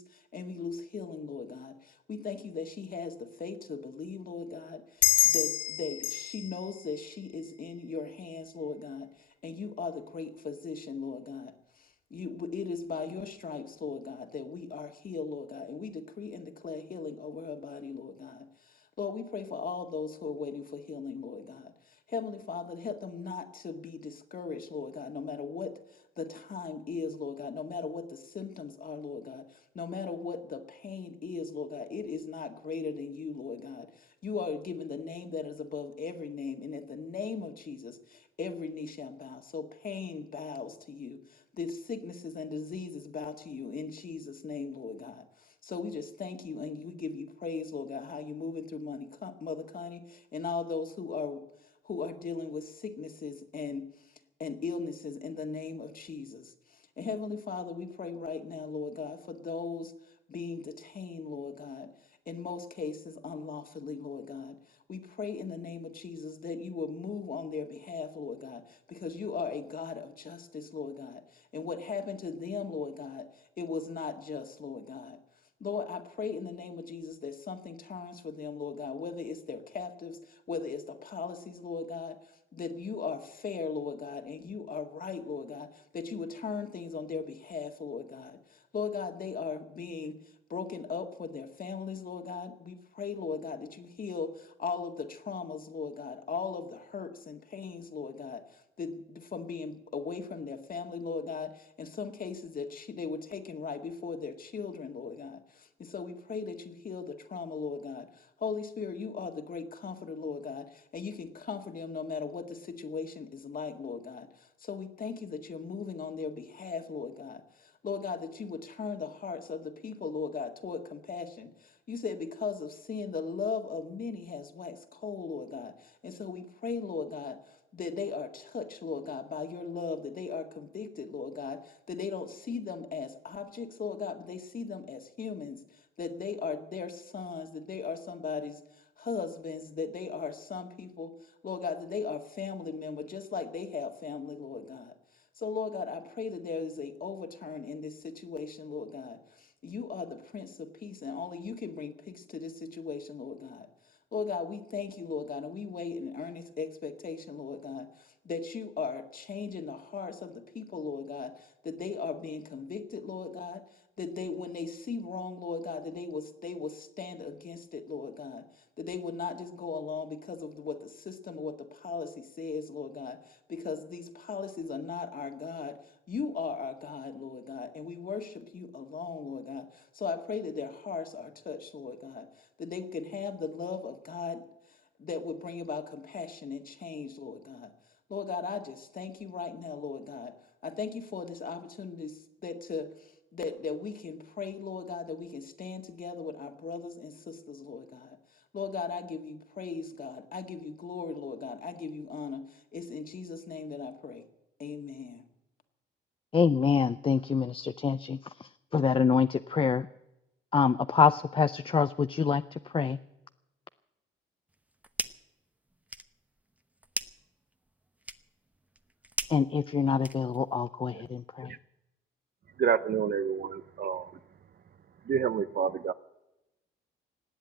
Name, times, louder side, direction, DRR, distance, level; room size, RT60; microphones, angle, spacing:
voice 1, 0.0-51.4 51.8-61.9 62.3-75.2 75.6-187.7 188.1-190.4 190.6-204.2 204.6-205.3, left 5 dB, 45° left, 7 dB, 1.9 m, -38 dB
sound 1, 5.0-8.1, left 13 dB, 70° left, 3.5 m, -29 dB
voice 2, 206.3-208.2 208.7-209.9 210.5-212.4 212.7-213.0 219.3-221.5, left 6 dB, 25° left, 13 dB, 0.5 m, -26 dB
sound 2, 214.5-215.4 215.7-220.6, right 1 dB, 5° right, 0.9 m, -40 dB
voice 3, 222.6-224.2 225.1-225.9, right 7 dB, 50° right, 15 dB, 0.8 m, -29 dB
19.0 x 8.2 x 8.9 m, 0.91 s
cardioid pair, 90°, 20 cm